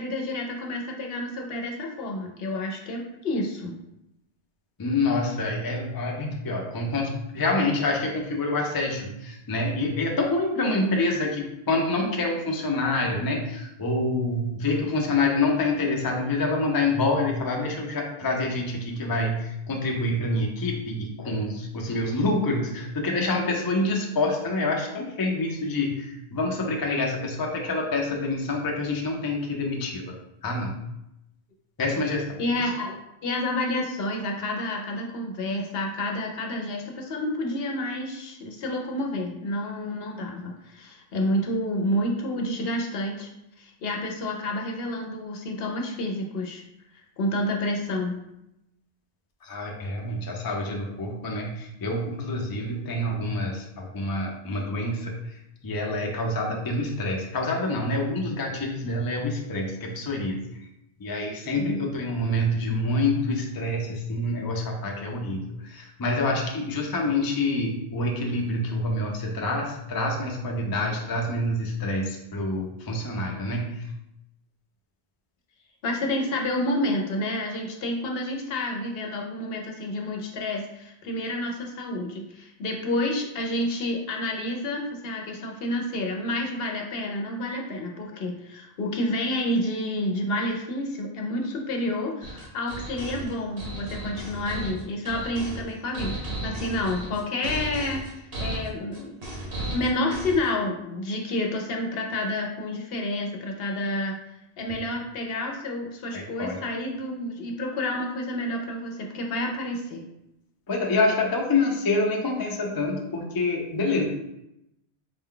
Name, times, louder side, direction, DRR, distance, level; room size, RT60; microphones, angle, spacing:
voice 1, 0.0-3.7 32.4-33.0 33.2-43.3 43.6-46.6 47.2-48.2 61.5-61.9 75.8-99.2 99.7-104.2 104.6-110.0, left 1 dB, 65° left, 1 dB, 0.8 m, -29 dB
voice 2, 4.8-30.1 30.4-30.7 31.8-32.2 32.6-32.7 49.4-55.1 55.6-60.4 61.0-73.8 104.7-104.8 106.1-106.6 110.7-114.0, left 2 dB, 30° left, 0 dB, 0.4 m, -27 dB
sound 1, 92.2-100.5, right 1 dB, 65° right, 1.2 m, -34 dB
4.2 x 2.2 x 3.7 m, 0.85 s
omnidirectional pair, 1.1 m